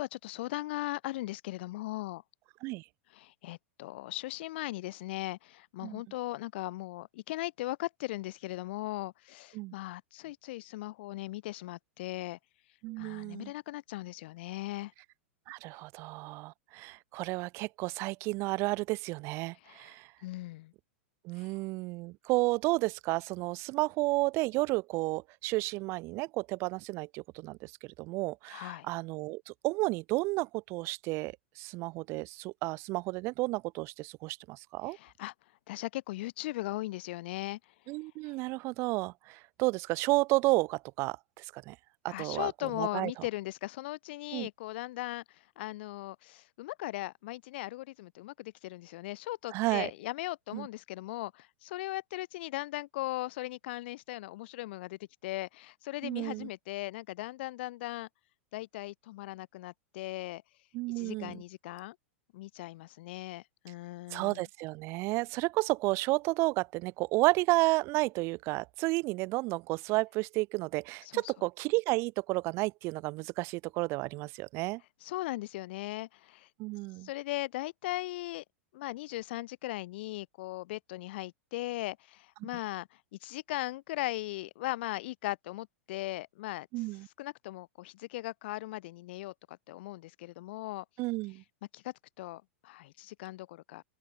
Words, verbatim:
はちょっと相談があるんですけれども、はい。えっと、就寝前にですね、ま、本うん。当なんかもういけないって分かってるんですけれども、うん。まあ、ついついスマホをね、見てしまって、うああ、眠ーん。れなくなっちゃうんですよね。なるほど。これは結構最近のあるあるですよね。うん。うーん、こう、どうですか？そのスマホで夜こう、就寝前にね、こう手放せないっていうことなんですけれども、はい。あの、つ主にどんなことをして、スマホで、そあ、スマホでね、どんなことをして過ごしてますか？あ、私は結構 YouTube が多いんですよね。うーん、なるほど。どうですか？ショート動画とかですかね？ああ、ショーとはこうトも見て長いのるんですが、そのうちうん。にこうだんだんあの、うまくありゃ毎日ね、アルゴリズムってうまくできてるんですよね。ショートっはい。てやめようとうん。思うんですけども、それをやってるうちにだんだんこう、それに関連したような面白いものが出てきて、それで見始うん。めて、なんかだんだんだんだん、だいたい止まらなくなって、ういちじかん、ーん。にじかん見ちゃいますね。うーん。そうですよね。それこそこうショート動画ってね、こう終わりがないというか、次にね、どんどんこうスワイプしていくので、ちょっとこうそうそう。キリがいいところがないっていうのが難しいところではありますよね。そうなんですよね。うん。それでだいたい、まあ、にじゅうさんじくらいにこうベッドに入って、はい。まあ、いちじかんくらいは、まあ、いいかと思って、まあ、うん。少なくともこう日付が変わるまでに寝ようとかって思うんですけれども、うん。ま、気が付くと、はい、いちじかんどころか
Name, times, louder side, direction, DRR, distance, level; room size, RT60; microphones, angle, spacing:
voice 1, 0.0-2.2 3.1-12.4 13.0-14.9 19.6-19.9 20.2-20.7 21.4-21.5 28.5-28.9 34.9-35.3 35.7-37.6 38.2-38.3 42.1-45.2 45.6-58.1 58.5-60.4 61.0-62.0 62.3-64.4 71.0-71.3 75.0-76.5 77.0-78.4 78.7-86.8 87.2-90.8 91.7-93.8, left 18 dB, 55° left, 8.0 m, -38 dB
voice 2, 12.8-13.5 15.5-20.1 21.2-35.0 37.9-41.8 42.0-42.5 42.8-43.1 44.3-44.5 49.5-49.9 50.5-50.7 56.0-56.5 60.7-61.4 64.1-74.8 76.6-77.1 82.4-82.5 86.7-87.1 91.0-91.4, right 23 dB, 40° right, 0.5 m, -32 dB
open air
figure-of-eight pair, 95°, 7 cm